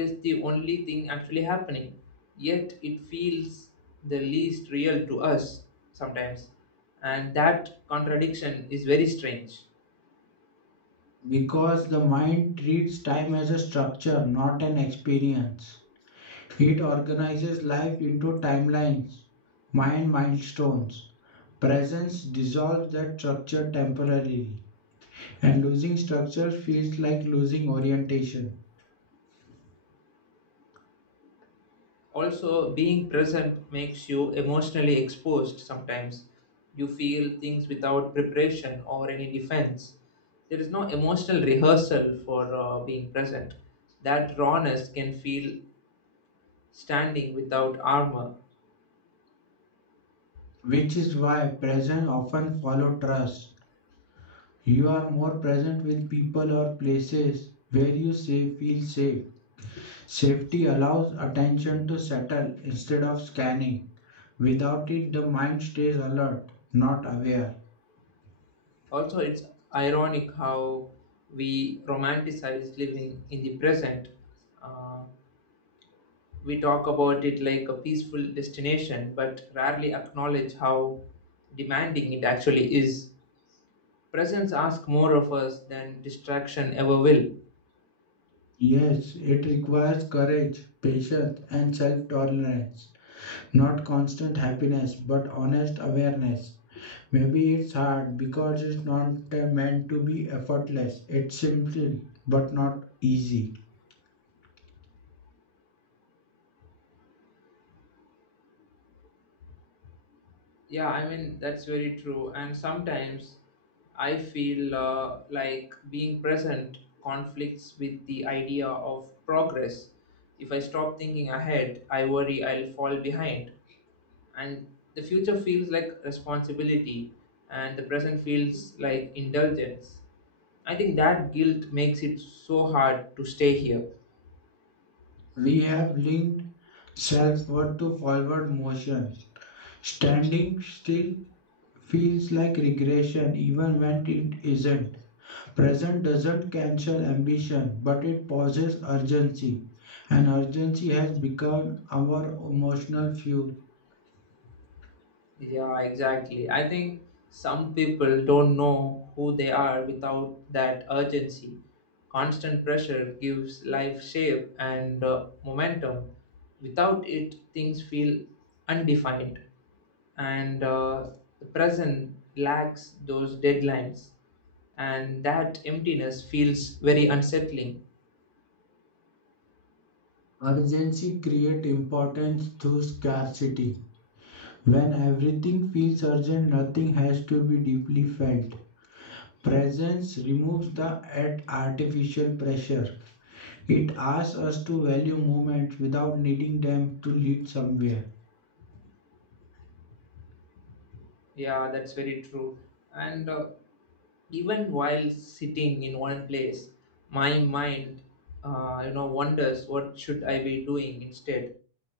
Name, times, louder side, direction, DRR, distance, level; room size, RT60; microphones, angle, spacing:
voice 1, 0.0-1.9 2.4-3.5 4.0-5.6 6.0-6.4 7.0-9.6 32.1-36.2 36.7-39.9 40.5-43.5 44.0-45.5 46.9-48.3 68.9-69.4 69.7-70.8 71.3-74.0 74.6-75.0 76.4-80.9 81.5-83.1 84.1-87.3 110.7-113.3 114.0-116.7 117.0-119.0 119.3-119.8 120.5-123.4 124.3-124.6 125.0-127.0 127.5-129.8 130.7-133.8 137.4-137.5 155.4-157.0 157.3-161.5 162.1-166.0 166.6-167.3 167.6-168.2 168.7-169.3 170.2-171.1 171.5-172.1 172.4-174.1 174.8-177.7 201.4-202.5 202.9-203.5 204.3-206.6 207.1-207.9 208.4-211.4, left 3 dB, 50° left, 3 dB, 2.3 m, -27 dB
voice 2, 11.2-15.8 16.1-19.2 19.7-21.0 21.6-24.6 25.1-28.5 50.6-53.5 54.3-57.4 57.7-59.2 59.6-63.8 64.1-66.4 66.7-67.5 88.6-102.0 102.3-102.8 103.0-103.5 135.4-136.3 136.7-139.1 139.4-141.2 141.9-144.9 145.2-153.5 180.4-183.7 184.2-188.5 188.9-192.9 193.3-198.0, left 2 dB, 30° left, 1 dB, 3.9 m, -25 dB
15.0 x 7.1 x 2.5 m, 0.34 s
omnidirectional pair, 3.7 m